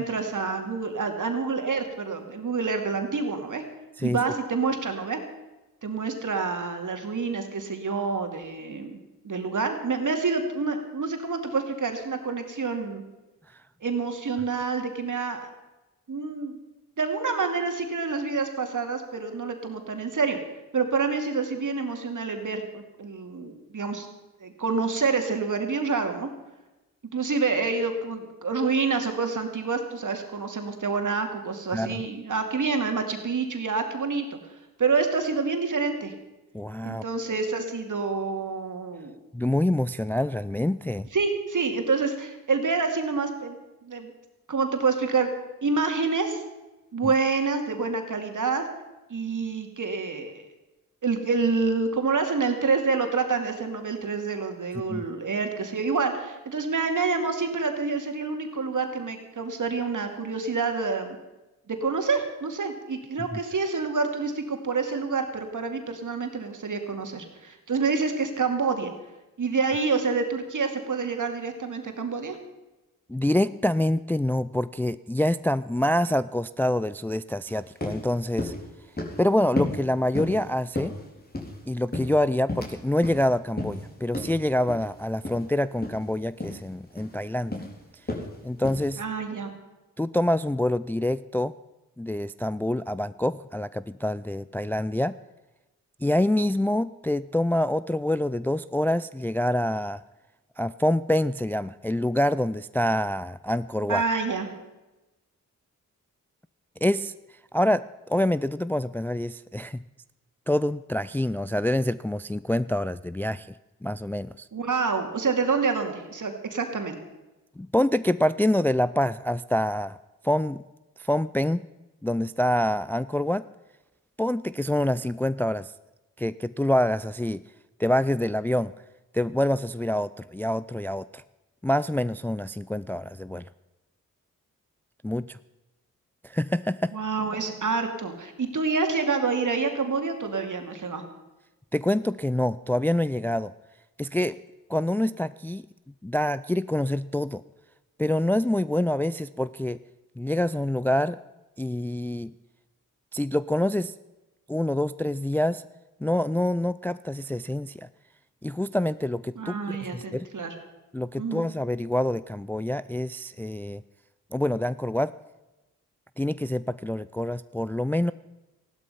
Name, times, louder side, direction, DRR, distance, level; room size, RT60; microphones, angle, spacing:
voice 1, 0.0-3.6 4.0-5.2 5.8-9.0 9.2-13.0 13.8-15.5 16.1-16.6 17.0-20.4 20.7-24.1 24.4-26.3 27.1-34.4 34.8-36.1 36.8-39.2 41.1-43.6 43.8-44.1 44.5-45.3 45.6-46.4 46.9-48.7 49.1-50.4 51.0-61.2 61.7-68.9 69.4-72.4 89.0-89.5 103.9-104.5 114.5-117.0 136.9-141.0 159.4-160.5 161.2-161.4, right 4 dB, 60° right, 5 dB, 2.5 m, -27 dB
voice 2, 31.7-32.1 36.5-37.0 39.3-41.1 54.9-55.0 73.1-78.5 79.2-80.9 81.7-87.6 88.4-89.0 90.0-91.5 92.0-95.1 96.0-100.0 100.6-104.0 106.8-107.1 107.5-109.8 110.5-113.5 113.8-114.5 117.6-120.0 120.2-120.6 121.0-121.7 122.0-123.4 124.2-125.7 126.2-127.4 127.8-128.7 129.1-131.2 131.6-133.5 135.0-135.4 136.2-136.9 141.7-143.5 144.0-144.4 144.7-145.6 146.0-147.4 148.0-149.8 150.2-151.2 151.6-152.3 153.1-153.9 154.5-155.6 156.0-157.9 158.4-160.3 160.9-163.8 164.3-165.1 166.2-168.1, left 1 dB, 5° left, 15 dB, 0.4 m, -26 dB
sound 1, 77.5-77.6 77.8-78.0 78.4-78.6 79.0-79.2 79.6-79.8 80.1-80.4 80.7-81.6 81.9-82.8 83.0-83.2 83.6-83.8 84.1-84.3 84.7-84.9 85.2-85.4 85.8-86.0 86.4-86.6 87.0-87.2 87.5-87.7 88.1-88.3 88.6-88.9, left 2 dB, 25° left, 3.8 m, -32 dB
15.0 x 12.0 x 5.7 m, 1.0 s
supercardioid pair, 40°, 35 cm